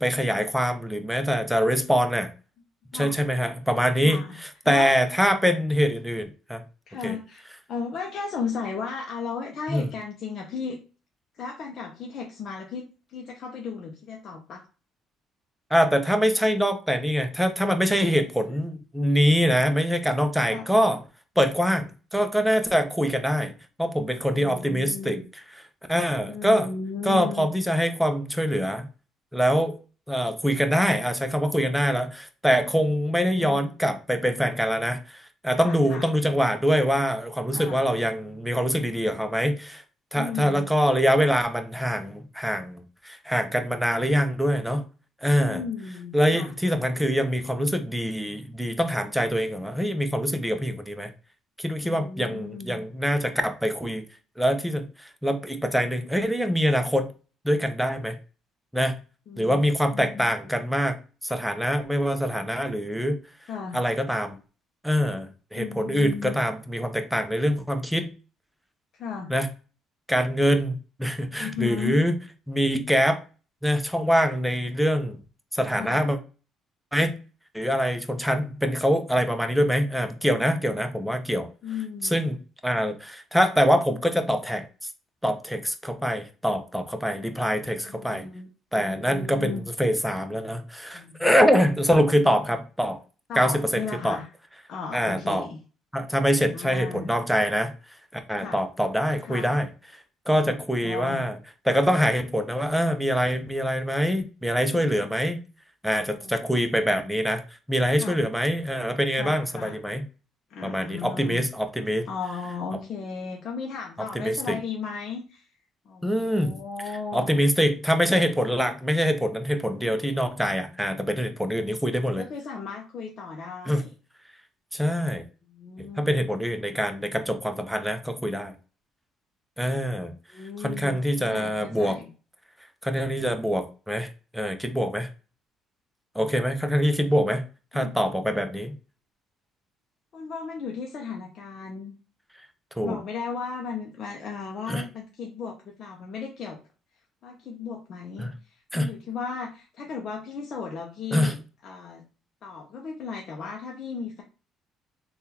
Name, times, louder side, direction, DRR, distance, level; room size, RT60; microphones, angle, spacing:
voice 1, 0.0-2.3 2.9-6.6 7.0-7.2 9.7-9.9 15.7-21.0 21.4-23.5 23.8-25.2 25.9-26.7 27.0-28.9 29.3-29.8 30.1-39.8 40.1-44.9 45.2-45.6 46.1-51.1 51.6-54.0 54.4-57.1 57.4-58.2 58.7-59.0 59.4-61.0 61.2-63.2 63.7-64.4 64.8-68.1 69.3-69.5 70.1-72.1 72.5-73.2 73.6-75.2 75.5-76.2 76.9-77.2 77.5-81.5 82.1-82.4 82.6-84.6 85.2-88.3 88.7-93.0 93.4-94.2 94.9-95.5 95.9-97.7 98.3-99.7 100.3-101.3 101.7-105.4 105.8-107.4 107.7-110.0 110.6-112.1 114.2-114.6 116.0-116.6 117.1-122.2 123.7-123.8 124.7-125.2 125.8-128.5 129.6-130.1 130.6-132.0 132.8-135.1 136.2-137.4 137.7-138.8 142.8-143.0 144.7-144.8 148.2-148.3 148.7-148.9 151.1-151.4, equal, ahead, 7 dB, 0.5 m, -24 dB
voice 2, 2.9-3.3 4.0-5.0 6.9-10.8 11.4-12.8 13.1-14.6 20.4-20.7 24.3-25.2 26.3-27.5 32.7-32.9 33.1-33.7 35.6-36.1 37.5-37.8 40.1-40.7 45.4-46.5 51.8-52.9 59.3-60.3 63.5-63.8 65.5-66.4 68.9-69.3 71.4-71.9 75.8-76.1 81.6-82.3 87.8-88.5 88.7-89.6 90.9-91.2 93.3-94.3 94.7-95.6 96.3-97.1 98.4-98.6 99.2-99.5 100.3-101.2 106.1-106.4 108.0-108.2 109.1-109.8 110.5-111.4 112.1-115.5 115.9-117.4 121.9-123.9 125.5-126.1 130.3-132.1 137.7-137.9 140.1-141.9 142.8-146.6 147.2-152.0 152.4-154.2, left 5 dB, 55° left, 1 dB, 0.6 m, -35 dB
3.5 x 2.3 x 2.8 m, 0.35 s
supercardioid pair, 80°, 0 cm